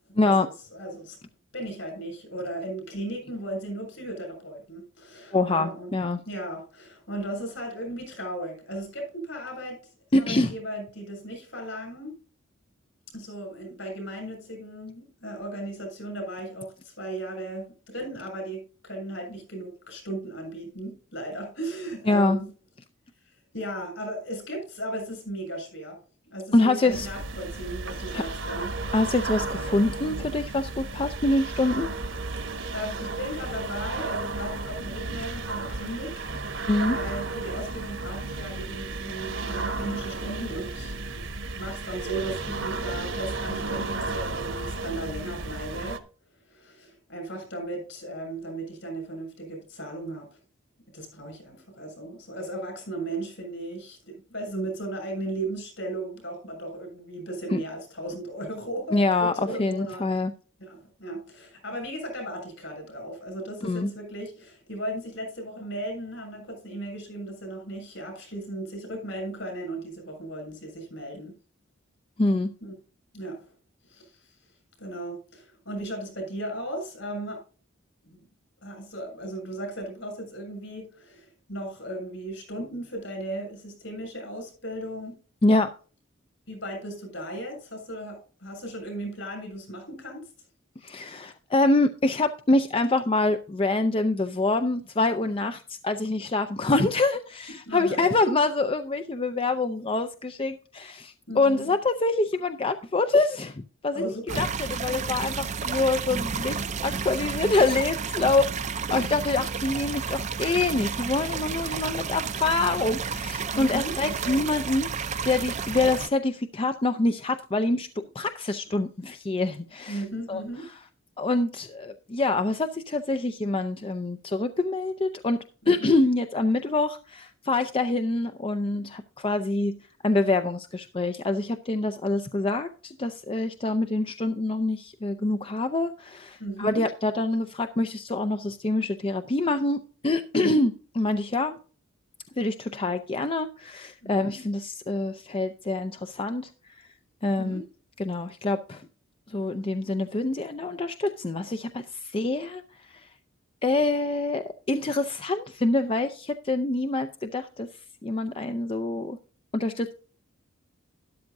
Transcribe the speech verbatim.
Das Ja. ist also, das bin ich halt nicht. Oder in Kliniken wollen sie nur Psychotherapeuten. Oha, Ähm, ja. ja, und das ist halt irgendwie traurig. Also es gibt ein paar Arbeit, Arbeitgeber, die das nicht verlangen. So in, bei gemeinnützigen äh, Organisationen, da war ich auch zwei Jahre drin, aber die können halt nicht genug Stunden anbieten, leider. Ja. Ähm, ja, aber es gibt's, aber es ist mega schwer. Also das Und kann hast ich halt jetzt, nachvollziehen, was du sagst da. hast jetzt was gefunden für dich, was gut passt mit den Stunden? Ähm, ich bin gerade dabei, also ich warte jetzt auf eine Rückmeldung von der Klinik, Mhm. weil für die Ausbildung brauche ich ja die, die medizinische Stunden und mache es dann so, dass ich mich da fest anstellen lasse und dann da länger bleibe. Einfach damit, ähm, damit ich da eine vernünftige Bezahlung habe. Das brauche ich einfach. Also so als erwachsener Mensch finde ich, weißt du, mit so einer eigenen Lebensstellung braucht man doch irgendwie ein bisschen mehr als tausend Euro Ja, brutto auf im jeden Monat. Fall. Ja, ja. Aber wie gesagt, da warte ich gerade drauf. Also das ist jetzt Mhm. wirklich, die wollten sich letzte Woche melden, haben dann kurz eine E-Mail geschrieben, dass sie noch nicht abschließend sich rückmelden können und diese Woche wollten sie sich melden. Hm. Hm. Ja, genau. Und wie schaut es bei dir aus? Ähm, hast du, also du sagst ja, du brauchst jetzt irgendwie noch irgendwie Stunden für deine systemische Ausbildung. Ja. Wie weit bist du da jetzt? Hast du, hast du schon irgendwie einen Plan, wie du es machen kannst? Ähm, ich habe mich einfach mal random beworben. zwei Uhr nachts, als ich nicht schlafen konnte, habe ich einfach mal so irgendwelche Bewerbungen rausgeschickt. Und es hat tatsächlich jemand geantwortet, was ich nicht gedacht hätte, weil es war einfach nur so ein nicht aktualisierter Lebenslauf. Aber ich dachte, ach, die nehmen mich doch eh nicht. Die wollen immer nur jemanden mit Erfahrung. Und erst recht niemanden, der, die, der das Zertifikat noch nicht hat, weil ihm Stu Praxisstunden fehlen. Mhm, so. Mhm. Und äh, ja, aber es hat sich tatsächlich jemand ähm, zurückgemeldet und jetzt am Mittwoch fahre ich dahin und habe quasi ein Bewerbungsgespräch. Also ich habe denen das alles gesagt, dass äh, ich da mit den Stunden noch nicht äh, genug habe. Mhm. Aber die hat, der hat dann gefragt, möchtest du auch noch systemische Therapie machen? Meinte ich, ja, würde ich total gerne. Ähm, ich finde das äh, Feld sehr interessant. Ähm, mhm. Genau, ich glaube, so in dem Sinne würden sie einen da unterstützen, was ich aber sehr äh, interessant finde, weil ich hätte niemals gedacht, dass jemand einen so unterstützt.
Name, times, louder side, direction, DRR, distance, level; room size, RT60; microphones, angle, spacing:
voice 1, 0.2-1.2 1.5-5.9 6.3-12.2 13.1-22.5 23.3-26.0 26.3-28.7 32.4-36.3 36.9-46.0 46.5-50.3 50.9-60.1 60.6-71.4 72.6-72.7 73.1-73.5 73.9-74.3 74.8-77.4 78.0-78.2 78.6-85.2 86.5-90.3 90.8-91.0 97.7-98.1 101.3-101.7 103.9-104.4 108.9-109.1 113.5-114.4 119.9-120.7 125.6-125.9 136.4-136.8 140.4-140.6 144.0-144.1 147.4-147.6, right 1 dB, 65° left, 3 dB, 7.1 m, -36 dB
voice 2, 5.3-6.2 10.1-10.5 22.1-22.4 26.5-27.1 28.1-28.2 28.9-31.9 36.7-37.0 57.5-57.6 58.9-60.3 63.6-63.9 72.2-72.5 85.4-85.7 90.8-104.0 104.4-117.9 118.1-120.4 121.2-125.4 125.7-129.8 130.0-141.6 142.4-146.9 147.2-147.6 148.0-148.9 149.3-153.0 153.6-157.7 158.0-159.2 159.5-159.9, left 2 dB, 25° left, 9 dB, 0.5 m, -26 dB
sound 1, 26.9-46.0, right 3 dB, 60° right, 1.2 m, -33 dB
sound 2, 104.3-116.1, right 5 dB, 35° right, 0.5 m, -31 dB
12.5 x 11.5 x 2.6 m, 0.38 s
head